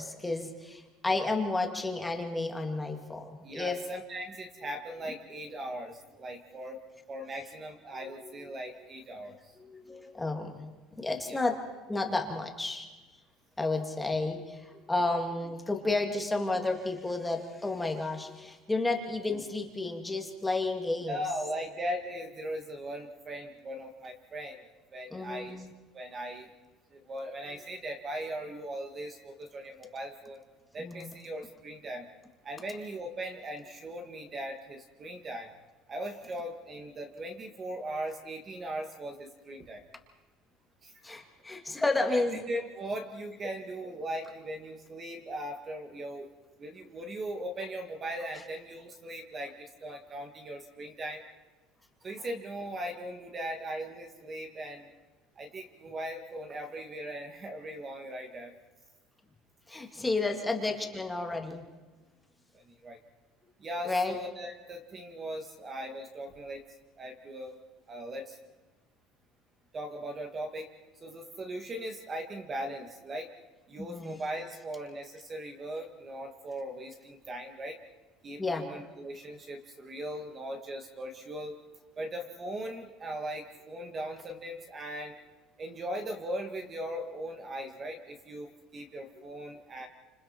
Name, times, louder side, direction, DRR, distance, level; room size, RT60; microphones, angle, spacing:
voice 1, 0.0-3.8 8.0-8.5 9.6-10.7 11.0-11.6 11.9-12.9 13.6-21.2 25.1-25.7 30.8-31.1 41.0-42.4 59.7-61.7 63.9-64.2 73.8-74.2 78.4-78.7, left 2 dB, 5° left, 2 dB, 2.1 m, -32 dB
voice 2, 3.4-6.8 7.1-9.5 11.3-11.4 21.1-24.6 24.9-25.6 25.9-26.5 26.9-30.4 30.7-32.1 32.4-35.5 35.9-39.8 40.8-40.9 42.1-42.2 42.5-46.3 46.6-51.2 52.0-54.9 55.4-58.5 60.2-60.3 62.8-63.0 63.6-66.6 67.0-67.6 67.9-68.4 69.7-70.7 71.0-73.3 73.7-77.8 78.2-81.6 82.0-85.2 85.6-89.9, right 1 dB, 20° right, 4 dB, 1.7 m, -39 dB
29.0 x 27.0 x 4.4 m, 1.2 s
cardioid pair, 170°, 0 cm